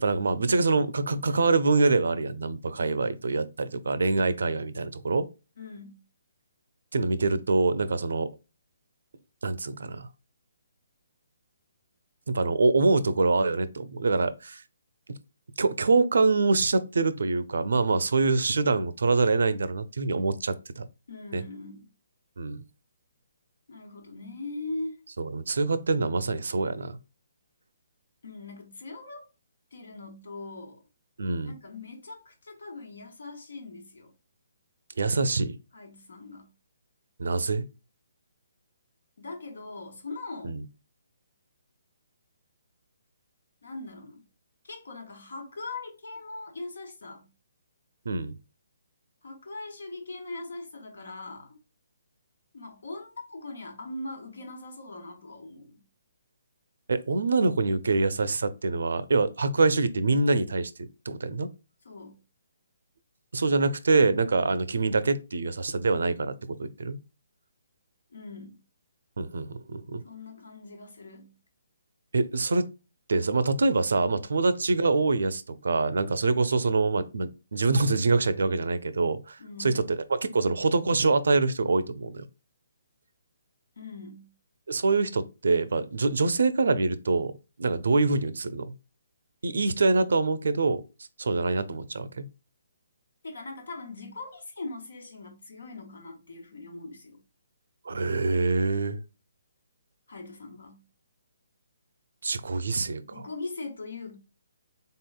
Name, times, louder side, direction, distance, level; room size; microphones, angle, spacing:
voice 1, 0.0-5.3 6.9-8.3 9.4-10.1 12.3-14.6 15.1-15.2 15.6-20.9 21.3-21.4 22.4-22.6 25.2-27.0 31.2-31.5 35.0-35.6 37.2-37.7 40.4-40.6 48.1-48.3 56.9-61.5 63.3-67.0 69.2-70.0 72.1-72.7 73.1-82.3 84.7-87.3 87.6-88.7 89.4-90.8 91.2-92.3 97.9-99.0 102.2-103.0, right 3 dB, 70° right, 0.5 m, -25 dB
voice 2, 5.6-6.0 21.1-21.9 23.7-24.9 28.2-29.3 29.7-30.8 31.4-34.1 35.7-36.5 39.2-40.6 43.6-44.2 44.6-47.3 49.2-51.6 52.5-55.8 61.8-62.2 68.1-68.6 70.0-71.3 79.4-79.8 83.8-84.3 93.2-97.2 100.1-100.8 103.0-104.2, left 2 dB, 70° left, 1.4 m, -41 dB
3.9 x 3.7 x 2.2 m
figure-of-eight pair, 145°, 0 cm